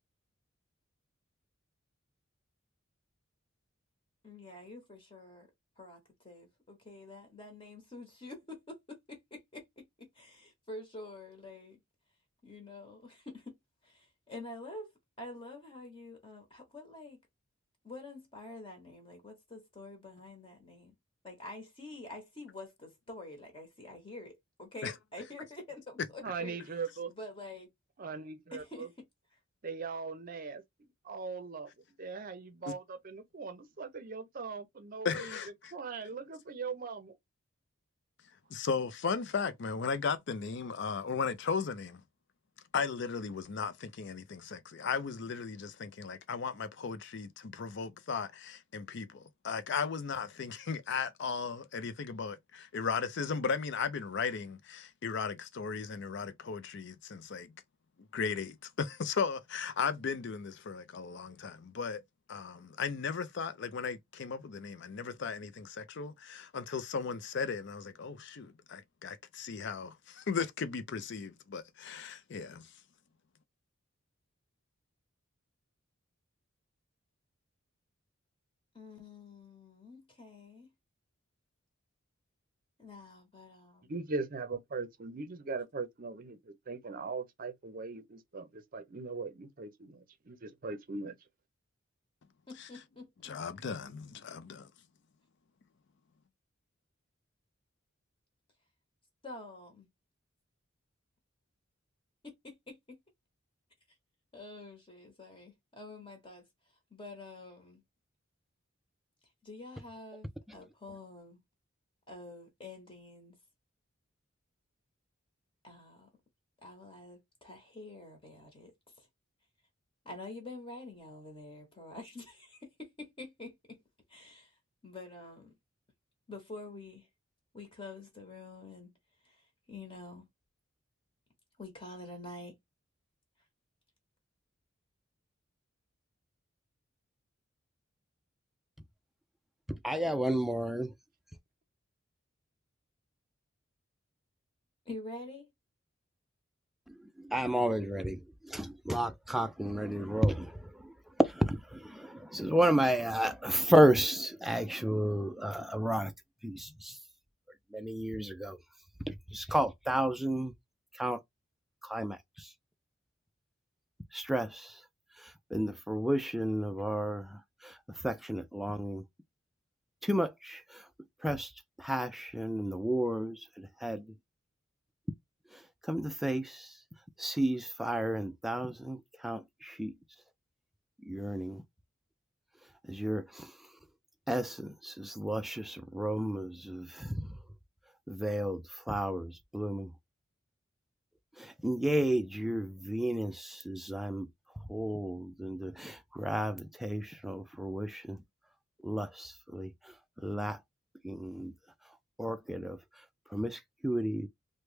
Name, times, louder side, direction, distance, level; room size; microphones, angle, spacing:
voice 1, 4.2-5.5 5.8-9.6 10.0-11.8 12.4-13.6 13.8-14.9 15.2-17.2 17.8-20.9 21.2-26.6 27.1-27.7 28.5-28.9 78.7-80.7 82.8-83.9 92.5-93.1 99.2-99.9 102.2-103.0 104.3-106.5 106.9-107.8 109.4-111.4 112.1-113.4 115.6-116.1 116.6-119.1 120.0-123.8 124.1-124.5 124.8-125.5 126.3-127.1 127.5-128.9 129.2-130.3 131.6-132.6 144.8-145.5, left 2 dB, 25° left, 1.0 m, -47 dB
voice 2, 26.2-27.1 28.0-28.9 29.6-30.6 31.0-31.7 32.0-35.4 35.7-37.2 83.9-91.2, right 4 dB, 45° right, 0.6 m, -40 dB
voice 3, 35.0-35.5 38.5-42.0 42.7-57.5 58.1-62.0 62.3-72.7 92.6-92.7 93.2-94.7, left 5 dB, 60° left, 0.5 m, -36 dB
voice 4, 139.8-140.9 146.9-156.1 156.4-157.0 157.7-158.6 159.1-160.5 160.9-161.2 161.8-162.5 164.1-164.8 165.2-169.1 170.0-170.9 171.2-171.5 171.8-174.2 175.5-176.8 177.2-180.0 181.0-181.6 182.8-183.7 184.3-187.4 188.1-189.9 191.4-194.3 194.5-198.2 198.8-200.6 201.0-201.5 202.2-203.0 203.3-204.3, equal, ahead, 0.3 m, -32 dB
3.1 x 2.1 x 3.1 m
head